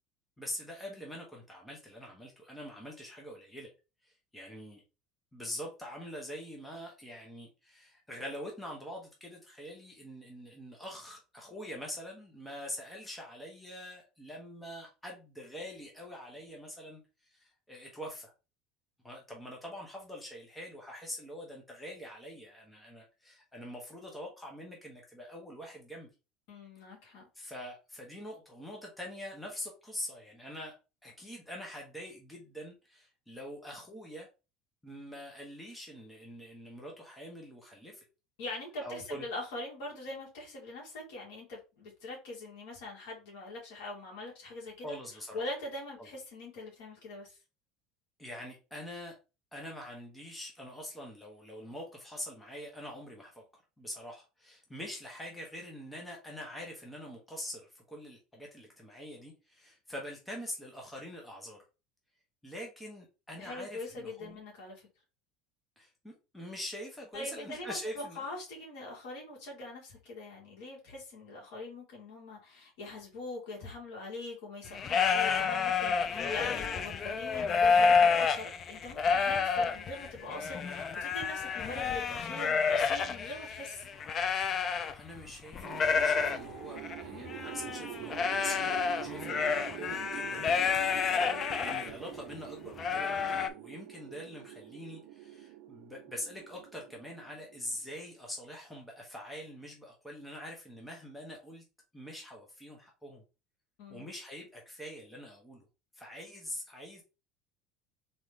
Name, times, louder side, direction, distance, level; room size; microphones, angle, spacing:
voice 1, 0.4-3.7 4.0-4.8 5.3-17.0 17.3-18.3 19.0-26.1 27.3-30.7 31.0-34.3 34.8-38.0 38.8-39.2 44.8-45.4 46.0-46.1 48.2-49.1 49.5-61.6 62.4-64.4 65.8-68.2 84.8-101.6 101.9-103.2 103.9-105.6 105.9-107.0, equal, 5° left, 1.1 m, -44 dB
voice 2, 26.5-27.3 38.4-45.0 45.3-47.4 63.4-64.8 67.1-83.8 103.8-104.1, left 2 dB, 70° left, 2.6 m, -43 dB
sound 1, 74.7-85.2 85.5-91.9 92.3-92.4 92.8-93.5, left 5 dB, 25° left, 0.4 m, -29 dB
sound 2, 85.6-97.9, right 13 dB, 65° right, 0.5 m, -46 dB
4.1 x 3.8 x 3.2 m
cardioid pair, 165°, 0 cm